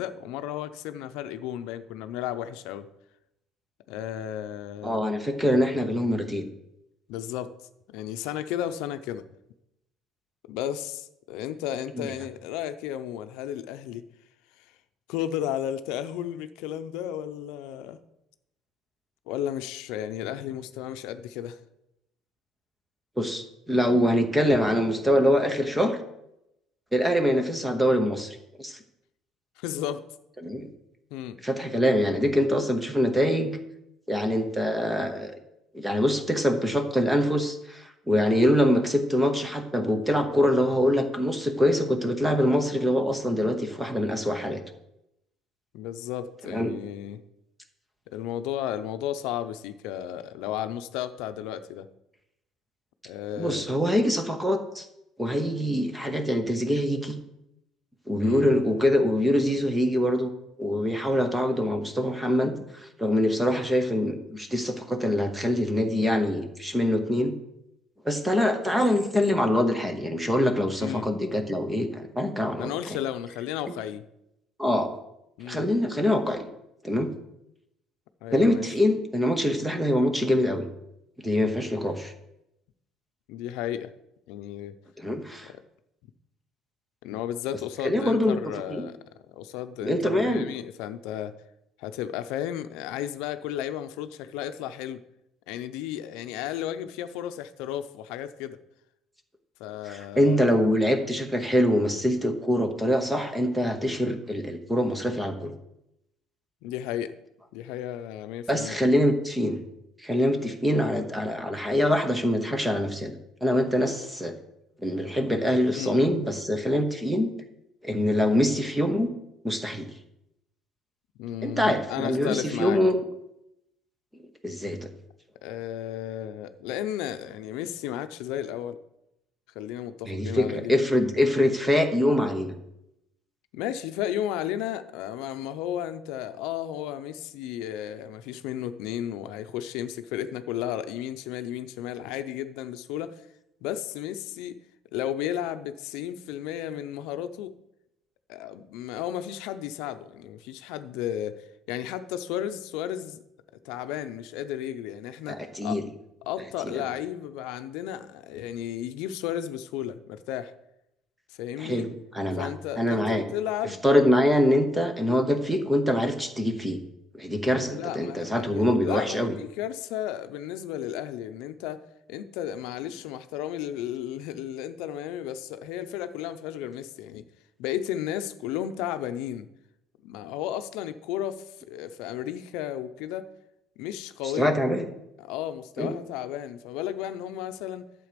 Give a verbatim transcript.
ومره هو كسبنا فرق جون باين، كنا بنلعب وحش قوي. اه آه. انا فاكر ان احنا بينهم مرتين. بالظبط، يعني سنه كده وسنه كده. بس انت انت يعني رايك ايه عموما؟ هل الاهلي قادر على التاهل بالكلام ده، ولا ولا مش يعني الاهلي مستواه مش قد كده؟ بص، لو هنتكلم عن المستوى اللي هو اخر شهر، الاهلي ما ينافسش على الدوري المصري اصلا. بالظبط. تمام. مم. فتح كلام يعني، ديك انت اصلا بتشوف النتائج. يعني انت، يعني بص، بتكسب بشق الانفس. ويعني يقولوا لما كسبت ماتش حتى وبتلعب كوره اللي هو هقول لك نص كويسه، كنت بتلعب المصري اللي هو اصلا دلوقتي في واحده من اسوأ حالاته. بالظبط تمام. يعني. الموضوع الموضوع صعب سيكا لو على المستوى بتاع دلوقتي ده. آه. بص، هو هيجي صفقات وهيجي حاجات، يعني تريزيجيه هيجي مم. وبيقولوا وكده، وبيقولوا زيزو هيجي برضه وبيحاولوا يتعاقدوا مع مصطفى محمد. رغم اني بصراحه شايف ان مش دي الصفقات اللي هتخلي النادي يعني مفيش منه اتنين. بس تعالى تعالى نتكلم على الوضع الحالي. يعني مش هقول لك لو الصفقات مم. دي جت لو ايه، يعني تعالى نتكلم على ما الوضع نقولش الحالي. لو نخلينا واقعيين. اه، مم. خلينا خلينا واقعيين. تمام. خلينا ايوه ماشي. متفقين ان ماتش الافتتاح ده هيبقى ماتش جامد قوي. دي ما فيهاش نقاش. دي حقيقة يعني. تمام. ان هو بالذات بس قصاد خلينا برضو انتر، متفقين. آه، قصاد انتر انتر ميامي. ميامي، فانت هتبقى فاهم عايز بقى كل لعيبه المفروض شكلها يطلع حلو. يعني دي يعني اقل واجب فيها فرص احتراف وحاجات كده. ف انت لو لعبت شكلك حلو ومثلت الكوره بطريقه صح، انت هتشهر ال- الكوره المصريه في العالم كله. دي حقيقة. دي حقيقة بس مية في المية. خلينا متفقين خلينا متفقين على على على حقيقه واحده عشان ما نضحكش على نفسنا. انا وانت ناس بن- بنحب الاهلي مم. للصميم، بس خلينا متفقين ان لو ميسي في يومه مستحيل. انت مم. عارف انا يعني ميسي اختلف في معاك. يومه ازاي طيب. أه... لان يعني ميسي ما عادش زي الاول. خلينا هي دي متفقين على الفكره، دي. افرض افرض فاق يوم علينا. ماشي، فاق يوم علينا. ما ما هو انت اه هو ميسي، آه، ما فيش منه اتنين، وهيخش يمسك فرقتنا كلها يمين شمال يمين شمال عادي جدا بسهولة. بس ميسي لو بيلعب بتسعين في المية من مهاراته، ما- هو ما فيش حد يساعده، يعني ما فيش حد. يعني حتى سواريز سواريز تعبان مش قادر يجري، يعني احنا بقى أ- تقيل. بقى أبطأ تقيل قوي. لعيب بقى عندنا، يعني يجيب سواريز بسهولة مرتاح. فاهمني؟ حلو، انا مع فانت انا كنت معاك. بتلعب. افترض معايا ان انت ان هو جاب فيك وانت ما عرفتش تجيب فيه. ما هي دي كارثه. انت لا انت ما ساعات ما هجومك بيبقى لا وحش ما قوي. دي كارثة بالنسبة للأهلي، إن أنت أنت معلش مع احترامي لل- للإنتر ميامي، بس هي الفرقة كلها ما فيهاش غير ميسي يعني. بقية الناس كلهم تعبانين. ما هو أصلا الكورة في, في أمريكا وكده مش مستوى قوية. تعبان. اه مستواها تعبان، فما بالك بقى إن هم مثلا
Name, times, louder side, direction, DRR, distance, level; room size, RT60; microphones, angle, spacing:
voice 1, 0.0-2.9 3.9-5.0 7.1-7.5 7.9-9.3 10.5-14.1 14.6-14.7 15.1-18.0 19.3-21.6 29.6-30.0 31.1-31.4 45.7-47.2 48.1-51.9 53.0-53.8 58.2-58.5 70.8-71.1 72.6-74.0 75.4-75.6 78.2-78.6 83.3-83.9 84.3-84.8 85.4-85.5 87.0-89.0 89.3-91.3 91.8-95.0 95.5-98.6 99.6-100.4 103.4-103.5 106.6-107.1 107.5-108.8 115.8-116.0 121.2-122.8 125.4-128.8 129.5-130.7 133.5-143.2 143.6-144.6 144.9-147.5 148.3-153.2 153.6-155.8 156.2-160.5 161.3-161.9 162.3-163.8 167.8-171.8 172.1-177.2 177.6-179.5 180.0-183.3 183.8-184.6 185.2-187.9, left 11 dB, 85° left, 11 dB, 0.7 m, -33 dB
voice 2, 4.8-6.5 11.9-12.1 23.2-26.0 26.9-28.8 30.4-30.7 31.4-33.6 34.1-35.3 35.7-44.6 46.5-46.7 53.4-54.9 55.2-57.2 58.1-60.3 60.6-67.3 68.0-73.0 74.6-74.9 75.5-76.5 76.8-77.1 78.3-80.7 81.2-82.1 85.0-85.5 87.8-88.4 88.7-88.8 89.8-90.5 99.9-105.5 108.5-109.6 110.0-114.3 114.8-117.3 117.8-119.1 119.4-119.9 121.4-123.0 124.4-124.9 130.1-132.5 155.3-155.9 156.6-156.9 161.6-162.5 162.8-163.2 163.8-166.8 167.1-169.3 184.4-184.9 185.8-185.9, left 1 dB, 5° right, 7 dB, 1.0 m, -24 dB
11.5 x 7.7 x 5.2 m, 0.84 s
cardioid pair, 175°, 0 cm